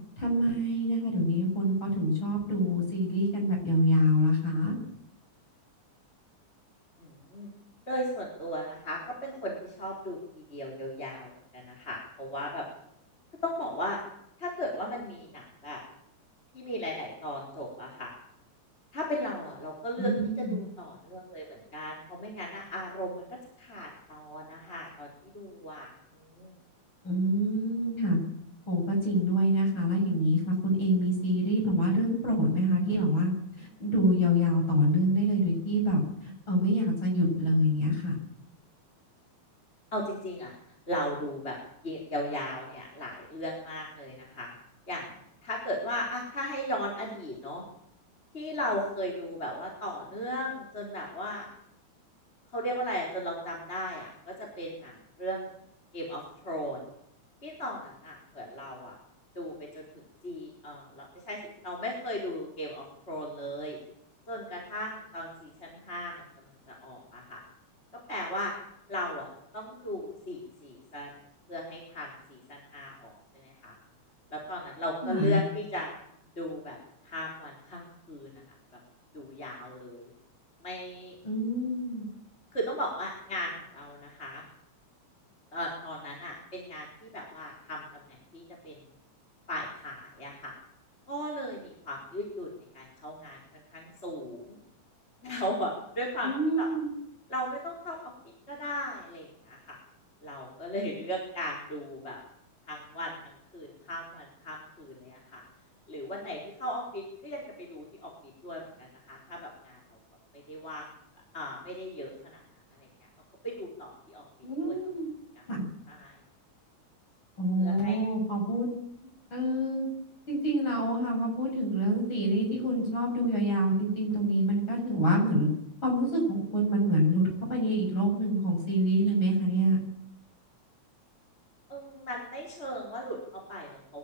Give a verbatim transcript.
ทำไมนะคะเดี๋ยวนี้คนเขาถึงชอบดูซีรีส์กันแบบยาวๆล่ะคะอืมโดยส่วนตัวนะคะก็เป็นคนที่ชอบดูทีเดียวยาวๆเหมือนกันนะคะเพราะว่าแบบก็ต้องบอกว่าถ้าเกิดว่ามันมีหนังแบบที่มีหลายๆตอนจบอะค่ะถ้าเป็นเราอะเราก็อืเลือกที่จะดูมต่อเนื่องเลยเหมือนกันเพราะไม่งั้นน่ะอารมณ์มันก็จะขาดตอนน่ะค่ะตอนที่ดูอะอืม อืมค่ะโอ้ก็จริงด้วยนะคะแล้วอย่างงี้ค่ะคุณเองมีซีรีส์แบบว่าเรื่องโปรดไหมคะที่แบบว่าดูยาวๆต่อเนื่องได้เลยโดยที่แบบเออไม่อยากจะหยุดเลยอย่างเงี้ยค่ะเอาจริงๆอะเราดูแบบเยยาวๆเนี่ยหลายเรื่องมากเลยนะคะอย่างถ้าเกิดว่าอะถ้าให้ย้อนอดีตเนาะที่เราเคยดูแบบว่าต่อเนื่องจนแบบว่าเขาเรียกว่าอะไรจนเราจำได้อะก็จะเป็นหนังเรื่อง Game of Thrones ที่ตอนนั้นน่ะเหมือนเราอะดูไปจนถึงจีเอ่อเราไม่ใช่สิเราไม่เคยดู Game of Thrones เลยจนกระทั่งตอนซีซันห้ามันกำลังจะออกอะค่ะ ก็แปลว่าเราอะต้องดูสี่ซีซันเพื่อให้ทันซีซันห้าออกใช่ไหมคะแล้วตอนนั้นเราก็เลือกค่ะที่จะดูแบบข้ามวันข้ามคืนน่ะค่ะแบบดูยาวเลยไม่อืมคือต้องบอกว่างานของเรานะคะเอ่อตอนนั้นน่ะเป็นงานที่แบบว่าทำตำแหน่งที่จะเป็นฝ่ายขายอะค่ะก็เลยมีความยืดหยุ่นในการเข้างานค่อนข้างสูงเราแบบด้วยควาอืมที่แบบ มเราไม่ต้องเข้าออฟฟิศก็ได้อะไรอย่างเงี้ยค่ะเราก็เลยเลือกการดูแบบทั้งวันทั้งคืนข้ามวันข้ามคืนเลยอะค่ะหรือวันไหนที่เข้าออฟฟิศก็ยังจะไปดูที่ออฟฟิศด้วยเหมือนกันนะคะถ้าแบบงานเราแบบไม่ได้ว่างอ่าไม่ได้เยอะขนาดนั้นอะไรอย่างเงี้ยเราก็ไปดูต่อที่ออฟฟิศอืด้วยก็มมีนะคะค่ะใช่อ๋อเพื่อให้พอพูดเออจริงๆแล้วอะค่ะพอพูดถึงเรื่องซีรีส์ที่คุณชอบดูยาวๆจริงๆตรงนี้มันก็ถือว่าเหมือนความรู้สึกของคุณมันเหมือนหลุดเข้าไปในอีกโลกหนึ่งของซีรีส์เลยไหมคะเนี่ย เออมันไม่เชิงว่าหลุดเข้าไปเนาะเพราะ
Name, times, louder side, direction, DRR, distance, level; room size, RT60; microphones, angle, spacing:
voice 1, 0.2-4.8 20.0-20.6 27.0-28.2 28.7-33.3 33.6-38.2 75.0-75.4 81.2-82.1 96.2-96.9 114.4-115.1 115.5-115.7 117.4-118.7 119.3-119.9 120.3-125.5 125.8-127.2 127.5-129.8, equal, 40° left, 2 dB, 7.4 m, -26 dB
voice 2, 7.0-7.5 7.9-12.7 13.4-14.0 14.4-15.8 16.5-18.1 18.9-23.2 23.6-26.5 39.9-40.5 40.9-41.6 41.8-44.5 44.9-47.6 48.3-51.5 52.5-55.5 55.9-56.9 57.4-59.0 59.3-63.8 64.3-66.2 66.7-67.4 68.1-68.5 68.9-71.1 71.5-73.8 74.3-75.9 76.4-76.8 77.0-78.4 79.1-80.1 80.6-81.1 82.5-84.4 85.5-88.8 89.5-90.6 91.1-94.6 95.2-96.7 97.3-98.0 98.5-99.8 100.2-102.2 102.7-105.4 105.9-108.7 109.1-110.0 110.3-110.9 111.3-112.4 113.4-114.2 114.6-114.8 115.4-115.5 115.9-116.1 117.6-118.0 131.7-134.0, equal, 20° left, -2 dB, 4.3 m, -37 dB
23.5 x 12.5 x 8.8 m, 0.74 s
omnidirectional pair, 3.4 m